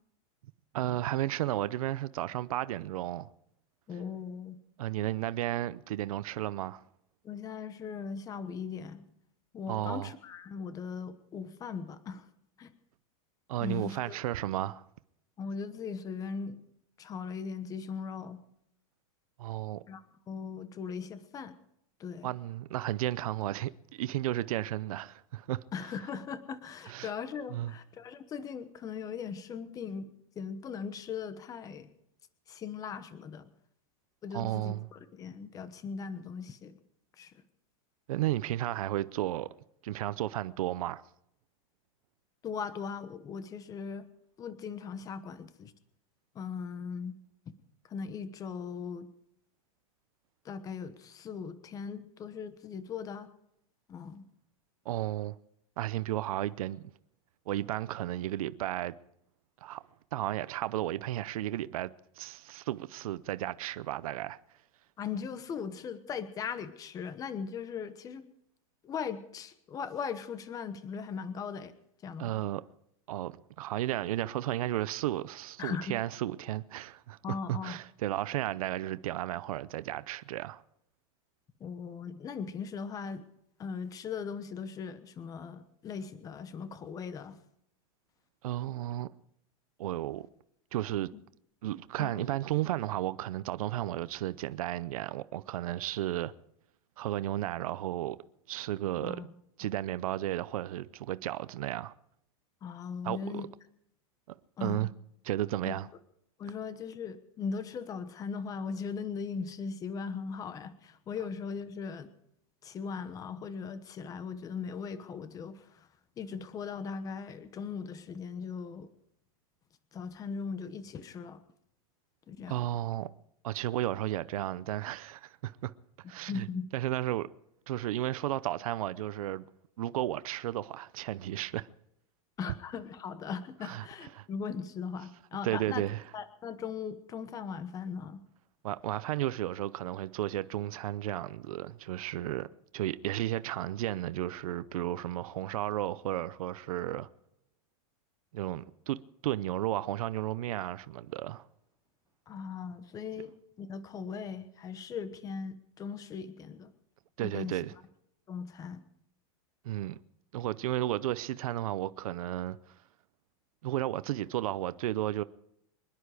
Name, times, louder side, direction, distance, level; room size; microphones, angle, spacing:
voice 1, 0.7-3.3 4.8-6.8 9.7-10.1 13.5-14.8 19.4-19.8 22.2-25.6 26.9-27.1 27.5-27.7 34.3-34.9 38.1-39.5 39.8-41.0 54.9-55.4 55.8-56.8 57.5-59.0 59.6-59.8 60.1-61.9 62.2-64.4 72.2-72.6 73.1-80.6 88.4-89.1 89.8-90.3 90.7-91.1 91.6-96.3 97.0-98.2 98.5-99.2 99.6-101.9 103.0-103.5 104.3-104.9 105.3-105.9 122.5-123.1 123.4-125.7 126.1-126.5 126.7-127.3 127.7-129.4 129.8-131.7 133.6-133.9 134.2-134.3 135.4-136.0 138.6-142.5 142.7-147.1 148.3-151.5 157.2-157.7 159.6-160.0 160.3-162.6 163.6-165.2, right 14 dB, 75° right, 0.6 m, -33 dB
voice 2, 3.9-4.6 7.2-9.1 9.5-12.3 12.6-12.7 13.6-14.2 15.4-16.6 17.0-18.4 19.9-20.0 20.3-21.5 22.0-22.3 25.7-31.9 32.5-33.5 34.2-36.8 37.2-37.3 42.4-44.1 44.4-45.7 46.3-47.1 47.9-49.1 50.4-53.3 53.9-54.2 65.0-68.2 68.8-71.7 72.0-72.4 75.6-76.0 77.2-77.8 81.6-83.2 83.6-87.4 91.1-91.2 92.0-92.3 99.0-99.3 102.6-103.5 104.6-104.9 105.6-105.8 106.4-112.1 112.6-115.9 116.2-118.9 119.9-121.4 122.3-122.6 126.2-126.7 132.4-135.8 136.1-138.2 152.3-156.7 157.2-157.6 158.3-158.8, left 6 dB, 20° left, 1.0 m, -39 dB
25.5 x 10.5 x 4.9 m
supercardioid pair, 155°, 18 cm